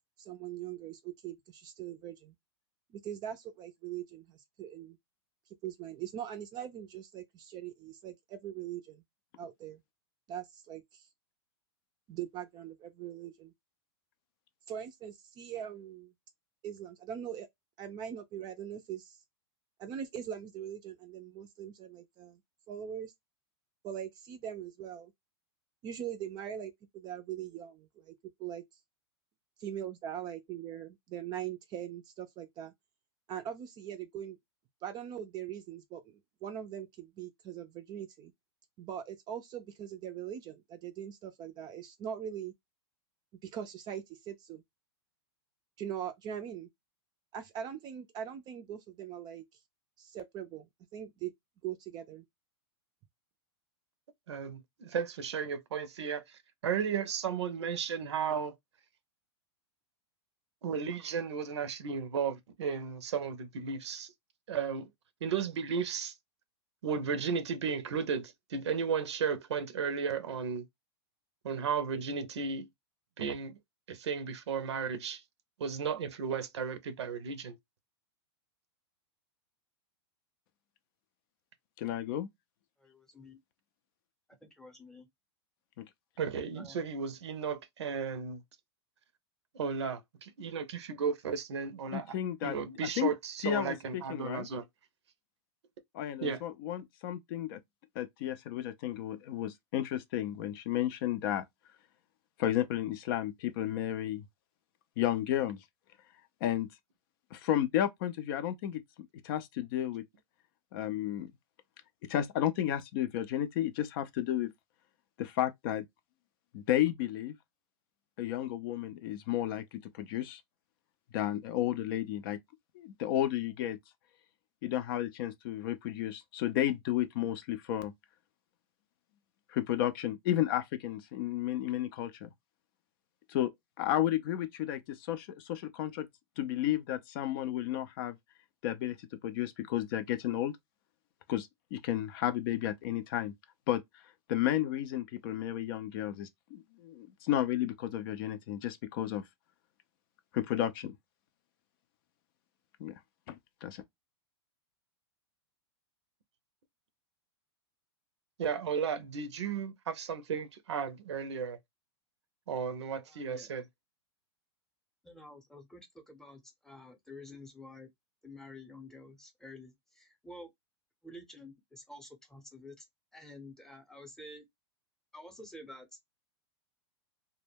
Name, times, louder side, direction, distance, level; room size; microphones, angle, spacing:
voice 1, 0.2-2.3 2.9-5.0 5.6-9.0 9.4-9.8 10.3-11.1 12.1-13.5 14.7-16.1 16.6-17.5 17.8-19.2 19.8-22.4 22.7-23.1 23.8-25.1 25.8-28.1 28.4-28.6 29.6-32.7 33.3-34.4 34.8-38.3 38.8-42.5 43.4-44.6 45.8-46.7 47.3-49.4 50.0-51.3 51.6-52.2, right 9 dB, 30° right, 0.4 m, -41 dB
voice 2, 54.3-56.2 56.6-58.5 60.6-64.1 64.5-64.9 65.2-66.1 66.8-70.7 71.4-72.7 73.2-73.6 73.9-75.2 75.6-77.6 86.2-88.4 89.5-92.2 92.4-94.7 96.2-96.4 158.4-161.6 162.5-163.6, right 6 dB, 85° right, 0.6 m, -34 dB
voice 3, 81.8-82.3 85.8-85.9 91.9-92.6 92.8-93.1 93.4-94.5 95.9-97.6 98.0-101.4 102.4-104.2 105.0-105.6 106.4-106.7 107.3-108.8 109.2-110.0 110.7-111.3 112.0-114.5 115.2-115.8 116.5-117.3 118.2-120.4 121.1-122.4 122.8-123.8 124.6-127.9 129.5-132.3 133.3-133.5 133.8-136.1 136.4-138.2 138.6-140.6 141.3-143.3 143.7-143.8 144.3-149.2 150.3-150.9 152.8-153.0 153.3-153.8, left 12 dB, 55° left, 0.4 m, -32 dB
voice 4, 82.8-83.4 84.3-85.1 86.6-86.8 163.0-163.5 165.0-167.9 168.2-170.5 171.0-172.8 173.1-174.5 175.1-175.9, left 2 dB, 5° left, 0.7 m, -50 dB
2.2 x 2.1 x 3.2 m
hypercardioid pair, 125°, 14 cm